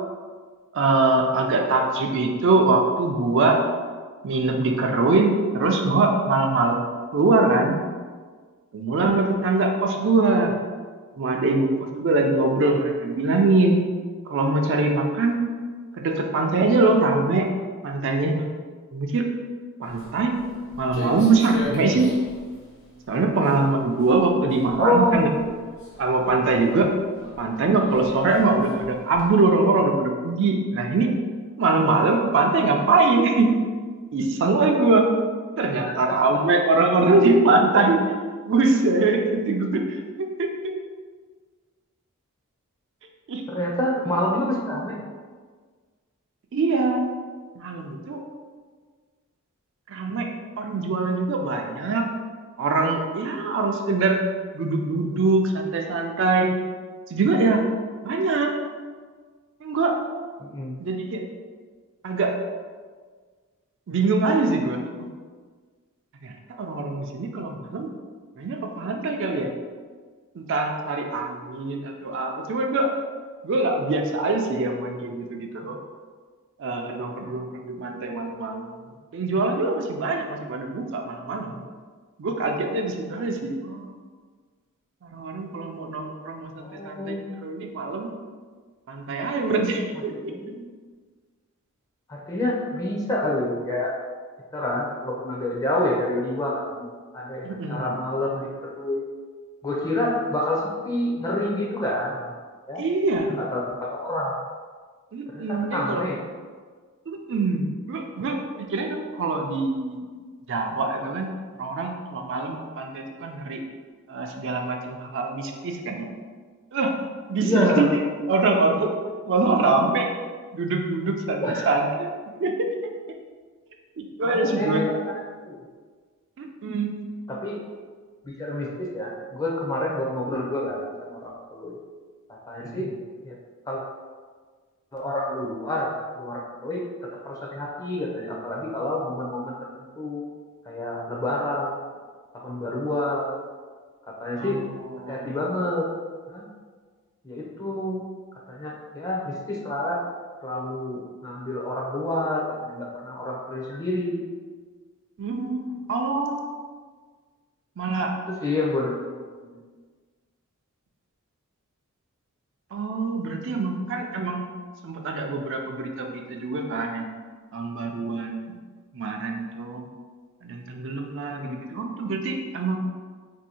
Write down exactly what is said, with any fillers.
eee, agak takjub itu waktu gua nginep di Kerui, terus gua malam-malam keluar kan, kemulan ke tetangga kos gua, sama ada ibu kos juga lagi ngobrol, mereka bilangin, "Kalau mau cari makan, ke deket pantai aja loh, rame pantainya." Gua mikir, pantai malam-malam masa rame sih? Soalnya pengalaman gua waktu di Malang kan sama pantai juga, pantai mah kalau sore mah udah udah kabur orang-orang udah pada pergi. Nah ini malam-malam ke pantai ngapain? Iseng lah gua. Ternyata rame orang-orang di pantai. Buset, gitu gua. Ternyata malam itu masih rame. Iya, malam itu rame, orang jualan juga banyak. Orang ya orang sekedar duduk-duduk santai-santai. Itu juga ya banyak. Enggak, Mm. jadi kayak agak bingung aja sih gua. Ternyata orang-orang di sini kalau malam mainnya ke pantai kali ya. Entah cari angin atau apa. Cuma gua gua nggak biasa aja sih yang main game gitu-gitu loh. Eh, nongkrong-nongkrong di pantai malam-malam. Yang jualan juga masih banyak, masih pada buka malam-malam. Gue kagetnya di situ aja sih. Orang-orang kalau mau nongkrong mau santai-santai kalau ini malam pantai aja berarti. Artinya bisa kali ya kita kan walaupun agak jauh ya dari Liwa ada acara malam di Kerui. Gue kira bakal sepi, ngeri gitu kan. Ya? Iya. Atau kata orang. Ternyata rame. Gue gue pikirnya kan kalau di Jawa itu kan orang kalau malam ke pantai itu kan ngeri eh, segala macam hal mistis kan. Eh, di Iya. sini orang-orang malah rame duduk-duduk santai-santai. Itu aja sih gue. Iya. Mm-mm. Tapi bicara mistis ya, gue kemarin baru ngobrol gue kan sama orang Kerui. Katanya sih, ya kalau kalau orang luar luar Kerui tetap harus hati-hati katanya, apalagi kalau momen-momen tertentu kayak Lebaran, tahun baruan, katanya sih hati-hati banget. Kan? Ya itu katanya ya mistis lah, selalu ngambil orang luar, katanya nggak pernah orang Kerui sendiri. Hmm. Oh, malah Itu sih yang gue oh berarti emang kan emang sempat ada beberapa berita-berita juga kan yang tahun baruan kemarin tuh ada yang tenggelam lah gitu-gitu. Oh, itu berarti emang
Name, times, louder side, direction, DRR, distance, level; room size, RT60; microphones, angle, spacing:
voice 1, 0.7-3.6 4.2-6.7 7.1-7.8 8.7-10.6 11.2-11.7 11.9-13.8 14.3-15.4 15.9-17.5 17.8-18.4 18.9-19.3 19.8-20.4 20.8-22.1 23.1-25.3 26.0-26.9 27.4-31.1 31.6-33.5 34.1-35.1 35.6-38.0 38.4-40.5 43.3-43.4 46.5-47.0 47.6-48.2 49.9-50.3 50.6-52.1 52.6-54.2 54.5-56.5 57.1-57.6 58.0-58.5 59.6-60.0 60.8-61.3 62.0-62.3 63.9-65.1 66.2-67.9 68.4-69.5 70.4-72.9 73.4-75.8 76.6-78.8 79.1-81.6 82.2-83.9 85.0-87.2 87.4-88.1 88.9-90.3 97.4-98.0 102.8-103.4 105.1-106.1 107.1-110.0 110.5-111.3 111.6-113.6 114.1-116.1 116.7-116.9 117.3-117.9 118.3-118.9 119.3-120.1 120.5-121.9 122.4-122.7 124.0-124.8 126.4-127.0 132.6-132.8 144.4-144.6 145.0-145.3 155.2-156.5 157.8-158.1 162.7-164.4 164.8-167.1 167.5-168.5 168.9-169.8 170.4-172.8, right 3 dB, 60° right, 3 dB, 0.4 m, -23 dB
Walk footsteps, 19.8-29.3, left 1 dB, 60° left, 0.8 m, -39 dB
voice 2, 24.8-25.5 35.8-36.2 43.5-45.0 60.4-60.8 86.6-87.4 90.1-90.6 92.1-93.9 94.5-96.9 97.1-99.1 99.6-102.3 102.7-102.9 103.3-104.4 105.3-106.2 117.4-118.0 121.4-121.8 124.2-125.2 125.5-125.6 127.3-127.6 128.2-131.8 132.4-132.9 133.2-133.4 133.7-133.8 134.9-140.2 140.7-141.8 142.3-143.4 144.1-144.6 145.1-145.9 146.3-146.5 147.2-148.0 148.5-150.0 150.4-154.2 158.3-159.1 159.4-159.6 171.3-171.6, left 1 dB, 15° left, -2 dB, 0.5 m, -28 dB
2.7 x 2.7 x 4.1 m, 1.5 s
head